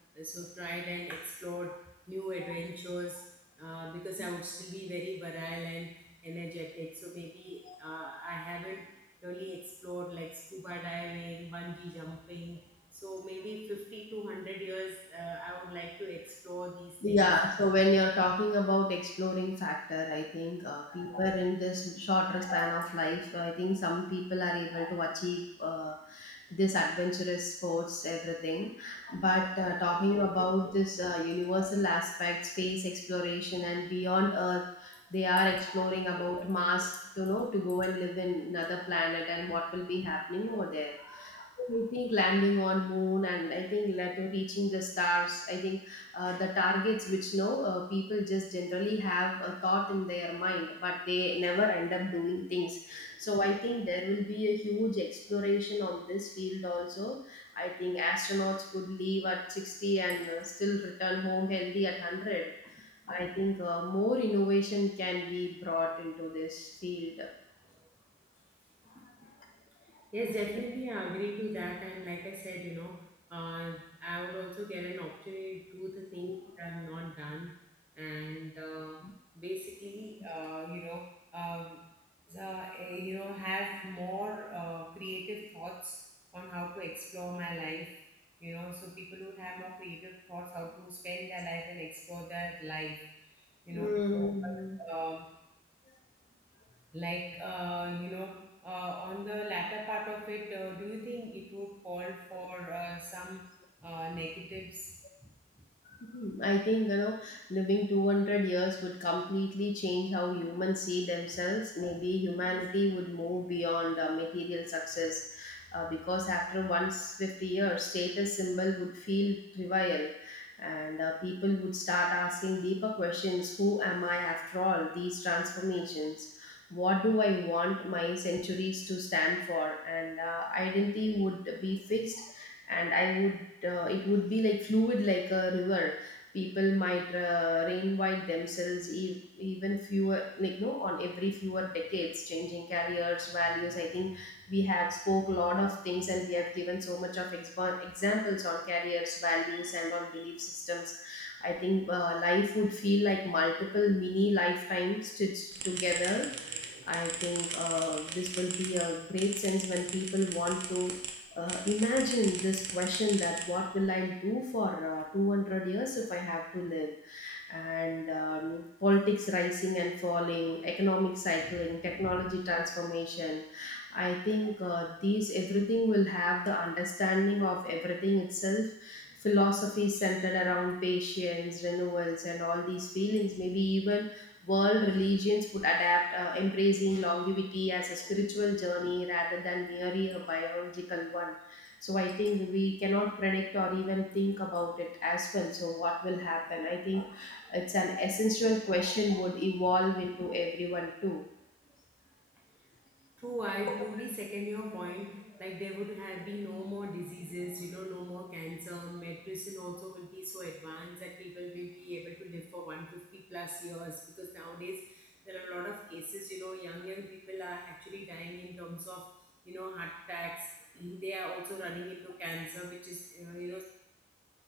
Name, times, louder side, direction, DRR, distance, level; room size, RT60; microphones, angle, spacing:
voice 1, 0.1-3.3 3.6-17.3 20.8-21.0 29.9-30.0 40.9-41.6 53.1-53.3 63.0-63.2 67.7-67.9 69.0-69.5 70.1-76.3 76.6-77.6 78.0-81.9 82.3-86.0 86.3-88.0 88.4-93.2 93.7-93.9 94.4-95.5 96.9-106.0 171.4-171.6 179.1-179.2 197.4-197.6 203.2-223.6, equal, 10° right, -2 dB, 0.5 m, -41 dB
voice 2, 17.0-41.4 41.7-62.5 63.1-67.3 76.2-76.4 79.0-79.1 93.7-94.8 106.1-161.0 161.4-201.3, left 2 dB, 45° left, 1 dB, 0.5 m, -31 dB
sound 1, 155.5-161.1 161.5-163.8, right 6 dB, 80° right, 0.4 m, -39 dB
3.6 x 2.3 x 4.0 m, 0.81 s
head